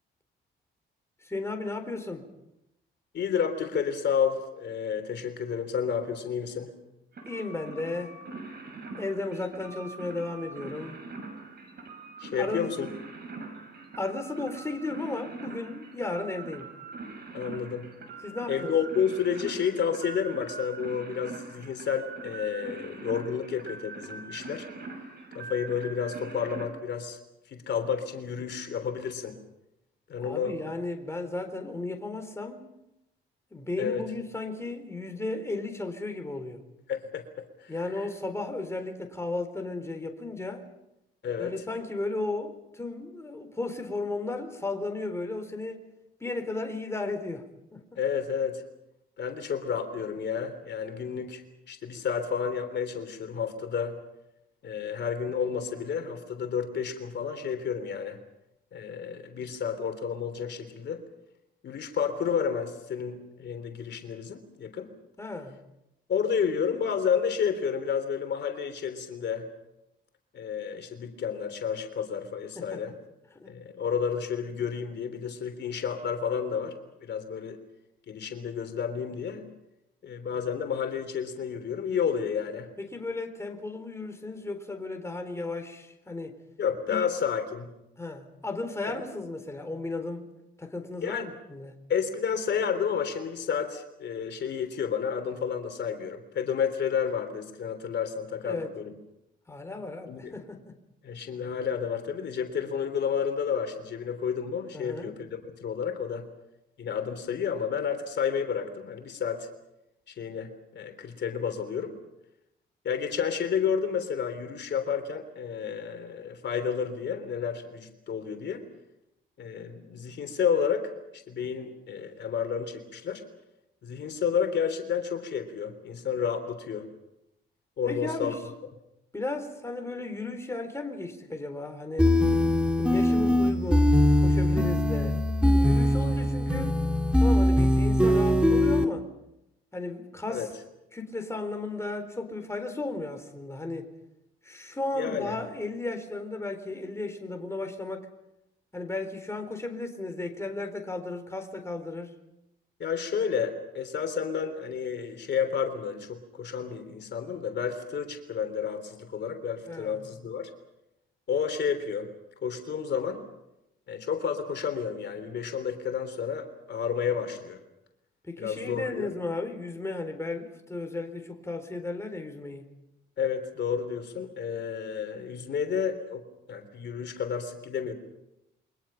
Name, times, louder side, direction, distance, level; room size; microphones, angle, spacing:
voice 1, 1.2-2.3 7.3-8.2 9.0-11.1 12.4-12.7 14.0-16.7 18.2-18.7 30.2-32.7 33.5-36.6 37.7-40.7 41.4-45.9 46.2-47.5 47.7-48.0 65.2-65.6 72.6-72.8 73.4-73.5 82.8-86.4 86.9-87.1 88.0-90.2 90.6-91.7 98.4-98.7 99.5-100.6 104.7-105.1 127.9-128.4 129.1-132.1 132.8-136.8 137.2-139.1 139.7-140.5 140.9-143.9 144.4-148.1 148.7-152.1 159.7-160.1 168.2-172.7, left 2 dB, 15° left, 4.0 m, -35 dB
voice 2, 3.1-6.7 12.2-12.9 17.3-17.9 18.5-24.7 25.3-27.2 27.5-29.4 30.1-30.6 33.8-34.0 36.9-37.2 37.6-37.7 41.2-41.5 48.0-48.6 49.2-54.0 54.6-58.2 58.7-61.0 61.6-64.9 66.1-69.5 70.3-72.9 73.5-76.7 77.0-77.6 78.1-79.5 80.0-82.7 86.6-87.7 88.9-89.0 91.0-91.2 91.9-98.9 100.1-100.4 101.0-105.3 105.6-106.2 106.8-109.5 110.1-111.9 112.8-118.6 119.4-123.2 123.8-126.9 127.8-128.3 140.3-140.5 144.9-145.3 152.8-160.5 161.3-162.1 162.4-163.2 163.9-167.6 168.4-169.1 173.2-177.9, left 7 dB, 60° left, 3.6 m, -31 dB
sound 1, 7.1-26.7, right 3 dB, 55° right, 7.4 m, -43 dB
sound 2, 132.0-138.8, left 1 dB, 5° right, 2.2 m, -22 dB
28.5 x 24.0 x 5.8 m
cardioid pair, 90°, 20 cm